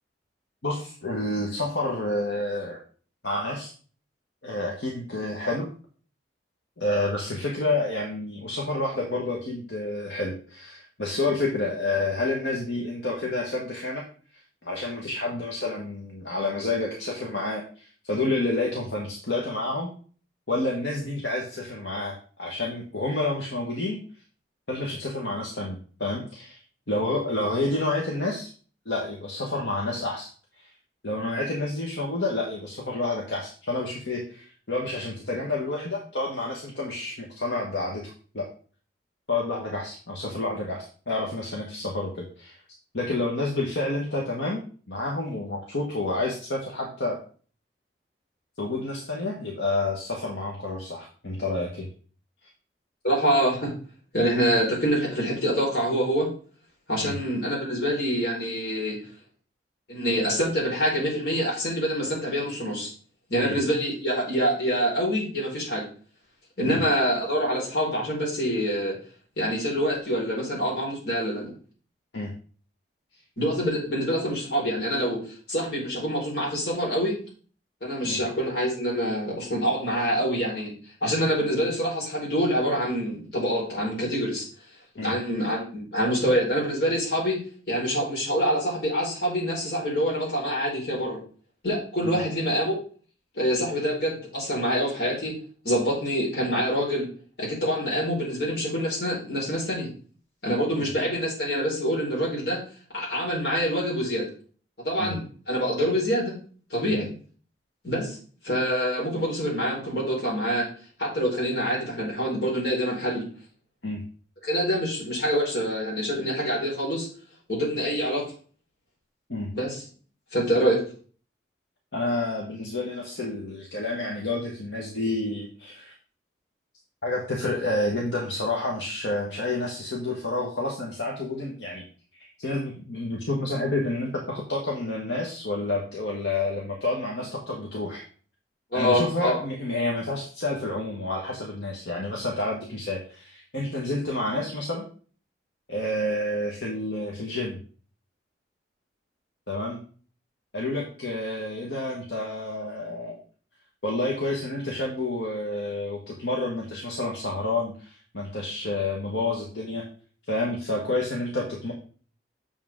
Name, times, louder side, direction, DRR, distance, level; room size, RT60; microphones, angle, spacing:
voice 1, 0.6-2.8 3.2-3.7 4.4-5.7 6.8-14.0 14.6-19.9 20.5-24.0 24.7-26.6 26.9-28.5 28.8-30.3 31.0-38.5 39.3-42.6 42.9-47.2 48.6-51.9 57.0-57.2 63.4-63.6 66.7-66.8 72.1-72.3 78.0-78.2 84.9-85.1 92.0-92.2 100.8-100.9 105.0-105.1 106.9-107.0 113.8-114.0 119.3-119.5 121.9-125.9 127.0-131.8 132.2-138.0 138.7-144.9 145.7-147.6 149.5-149.8 150.5-153.2 153.8-159.8 160.3-161.7, left 2 dB, 85° left, -1 dB, 1.5 m, -29 dB
voice 2, 53.0-53.7 54.1-56.3 56.9-59.0 59.9-62.9 63.3-65.8 66.6-68.9 69.4-71.5 73.4-75.2 75.5-77.2 77.8-80.7 81.0-84.4 85.0-91.2 91.6-92.8 93.3-95.3 95.6-97.1 97.4-99.9 100.4-102.6 102.9-104.2 104.8-106.4 106.7-107.1 107.8-108.2 108.4-110.7 111.0-113.2 114.4-117.1 117.5-118.3 119.5-119.8 120.3-120.8 138.7-139.4, equal, 65° left, -4 dB, 4.9 m, -26 dB
7.6 x 7.1 x 3.7 m, 0.42 s
head